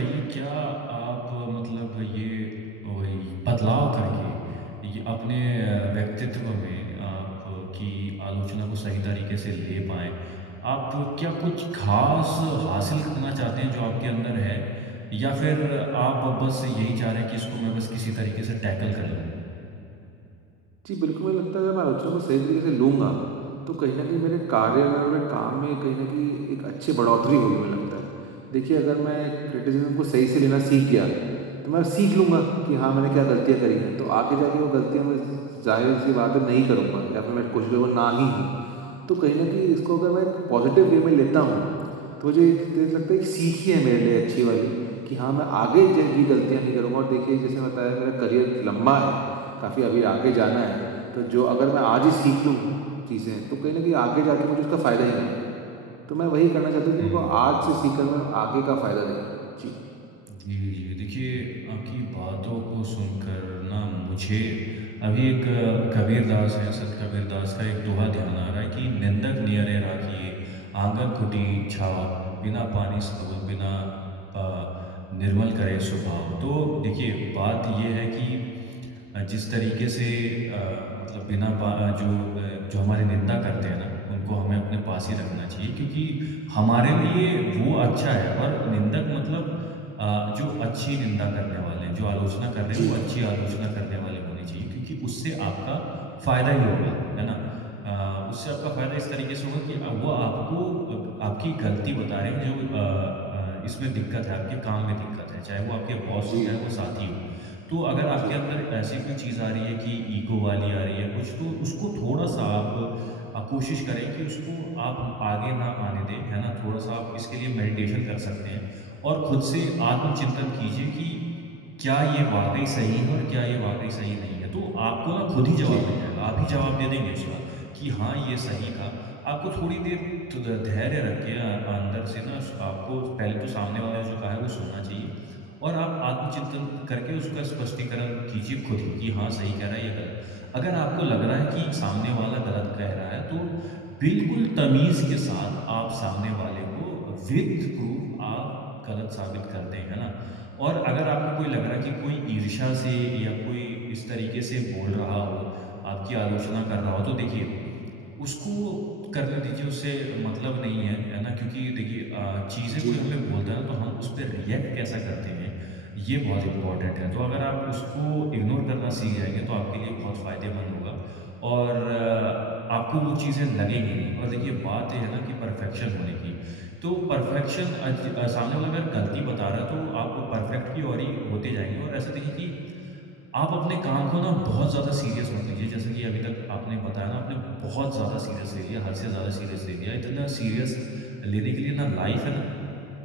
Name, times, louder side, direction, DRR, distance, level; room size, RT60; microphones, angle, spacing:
voice 1, 0.0-2.5 2.8-19.3 57.0-57.3 60.3-72.1 72.4-73.9 74.3-78.4 78.7-78.8 79.1-89.4 90.0-95.8 96.2-97.4 97.8-121.2 121.8-147.4 147.8-148.5 148.8-157.5 158.2-158.8 159.1-172.4 172.7-182.5 183.3-192.4, right 2 dB, 40° right, 3 dB, 6.9 m, -27 dB
voice 2, 20.8-23.2 23.7-28.0 28.5-31.1 31.6-38.8 39.1-41.6 42.2-49.2 49.6-50.8 51.1-52.6 53.1-55.5 56.1-59.7 92.6-92.9 106.1-106.5 108.2-108.3 125.6-125.8 162.7-163.0, right 7 dB, 60° right, 2 dB, 2.7 m, -22 dB
24.0 x 21.0 x 9.5 m, 2.9 s
hypercardioid pair, 90°, 31 cm